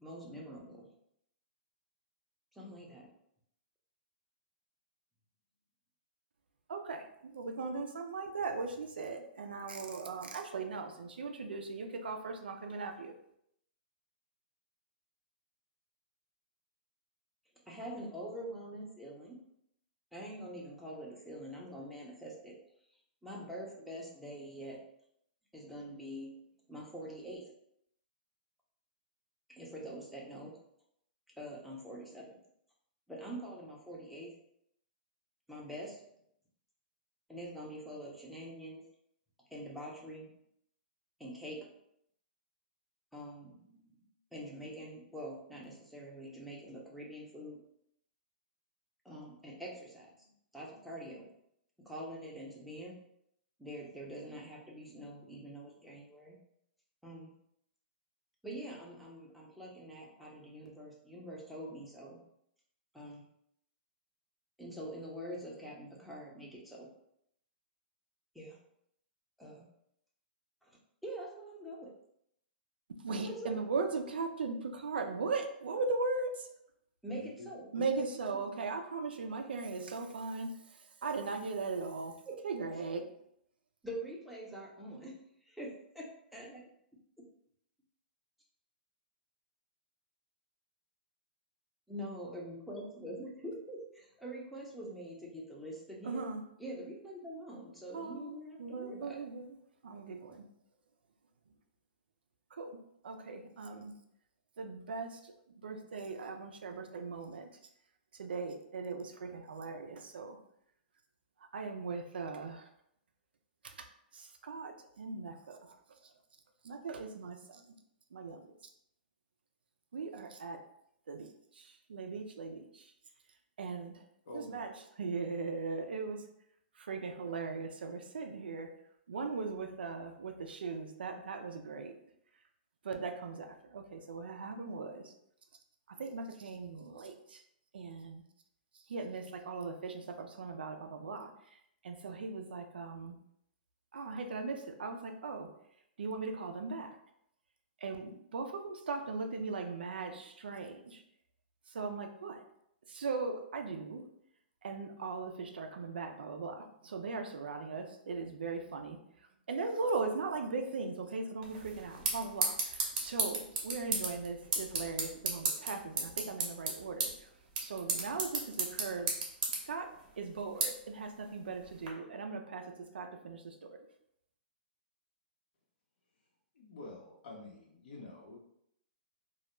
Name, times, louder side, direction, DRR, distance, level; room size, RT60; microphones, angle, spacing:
voice 1, 0.0-0.9 2.5-3.1 17.7-19.4 20.1-22.6 23.2-24.8 25.5-26.3 26.7-27.5 29.5-30.6 31.4-32.4 33.1-34.3 35.5-36.0 37.3-38.8 39.5-40.3 41.2-41.7 43.1-44.0 44.3-47.6 49.0-50.1 50.5-51.3 51.8-53.0 53.6-56.4 57.0-57.3 58.4-62.2 62.9-63.2 64.6-66.9 68.3-68.6 69.4-69.6 70.6-71.9 73.2-73.6 77.0-77.7 78.3-78.4 82.3-82.4 82.7-82.8 83.8-85.1 85.4-86.6 91.9-96.3 96.6-99.2, right 1 dB, ahead, -5 dB, 0.7 m, -45 dB
voice 2, 6.7-13.1 73.0-76.5 77.7-82.1 82.4-83.0 96.0-96.4 97.9-98.3 98.6-99.6 99.8-100.4 102.5-103.9 104.6-105.3 105.6-107.5 108.1-110.4 111.5-112.7 113.6-113.9 114.1-115.8 116.6-117.6 118.1-118.5 119.9-120.6 121.1-122.9 123.6-124.0 124.3-126.2 126.8-128.7 129.1-132.0 132.8-135.1 136.0-137.4 137.7-138.2 138.7-141.6 141.8-143.2 143.9-145.5 146.0-147.0 147.8-151.0 151.7-152.4 152.9-154.0 154.6-159.0 159.5-167.3 167.6-169.1 169.7-173.8, right 4 dB, 80° right, 5 dB, 0.3 m, -39 dB
voice 3, 77.1-77.5 124.3-124.6 176.5-178.4, left 2 dB, 70° left, -2 dB, 0.9 m, -48 dB
sound 1, 161.4-171.9, right 4 dB, 55° right, 0.7 m, -36 dB
2.3 x 2.0 x 2.9 m, 0.73 s
hypercardioid pair, 120°, 5 cm